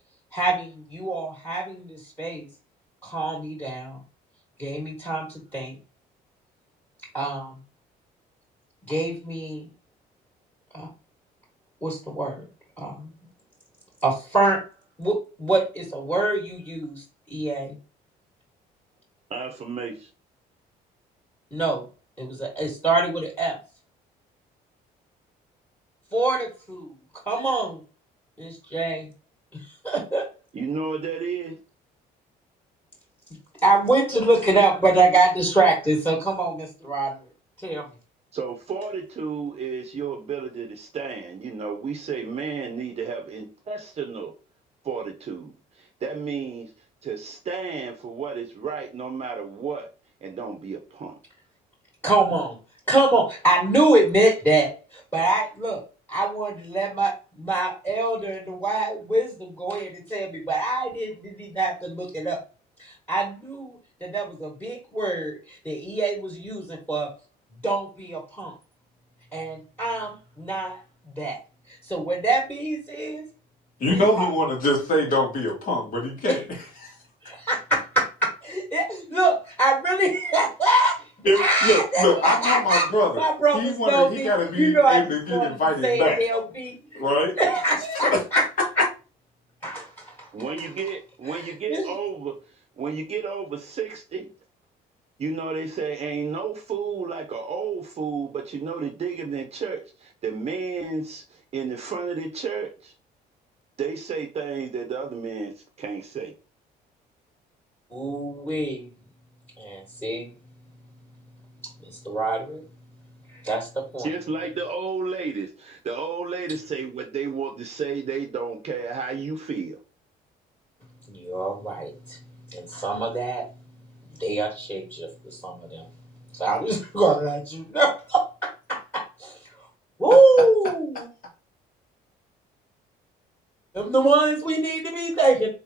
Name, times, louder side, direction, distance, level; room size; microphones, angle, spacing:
voice 1, 0.3-2.5 3.0-4.0 4.6-5.8 7.1-7.6 8.8-9.7 10.7-10.9 11.8-12.5 12.8-13.1 14.0-14.7 15.0-17.8 21.5-21.9 22.2-23.6 26.1-27.0 27.3-27.8 28.4-29.1 29.5-30.3 33.6-37.3 37.6-37.9 52.0-52.6 52.9-55.8 56.1-62.4 62.8-67.1 67.5-68.5 69.3-70.8 71.0-71.4 71.7-73.2 73.8-74.3 76.3-76.4 77.2-87.0 87.4-88.4 88.8-88.9 89.6-90.3 91.3-91.9 107.9-108.9 109.6-110.3 111.6-112.6 113.3-114.1 121.1-122.2 122.5-123.4 124.1-125.9 126.3-129.7 130.0-131.1 133.7-135.5, right 2 dB, 10° left, 2.1 m, -24 dB
voice 2, 19.3-20.1 30.5-31.6 38.3-44.3 44.8-46.7 47.0-49.9 50.2-51.2 90.3-92.4 92.8-94.3 95.2-102.9 103.8-106.3 114.0-119.8, right 5 dB, 40° right, 0.7 m, -31 dB
voice 3, 73.8-76.4 76.8-76.9 81.2-83.2 83.5-86.2 86.9-87.4 87.9-88.2, left 1 dB, 55° left, 2.4 m, -23 dB
4.1 x 3.6 x 2.9 m
cardioid pair, 110°, 17 cm